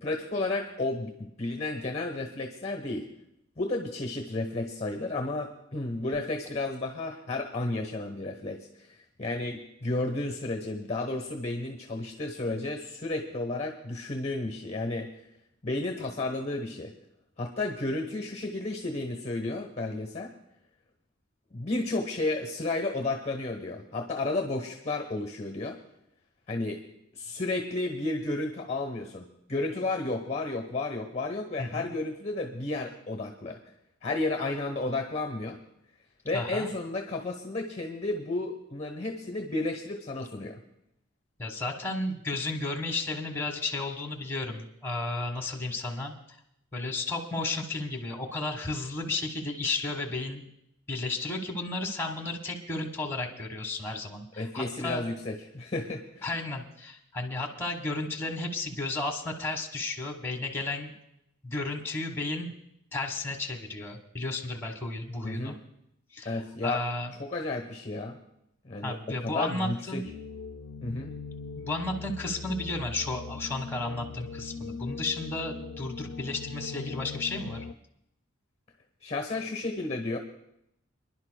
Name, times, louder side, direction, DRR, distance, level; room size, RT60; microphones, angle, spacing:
voice 1, 0.0-3.1 3.6-15.1 15.6-16.9 17.4-20.4 21.5-25.8 26.5-26.8 27.1-33.6 34.0-35.6 36.2-40.6 54.4-56.3 65.2-65.6 66.2-66.8 67.2-68.2 68.6-70.0 70.8-71.1 79.0-80.2, left 2 dB, 30° left, 4 dB, 1.1 m, -32 dB
voice 2, 31.6-31.9 36.3-36.7 41.4-46.1 46.7-50.4 50.9-55.0 56.2-60.9 61.4-62.5 62.9-65.5 66.1-67.1 68.8-70.0 71.6-77.7, left 2 dB, 10° left, 2 dB, 1.4 m, -33 dB
sound 1, 70.0-77.7, left 4 dB, 65° left, 0.5 m, -40 dB
27.5 x 11.0 x 2.2 m, 0.78 s
head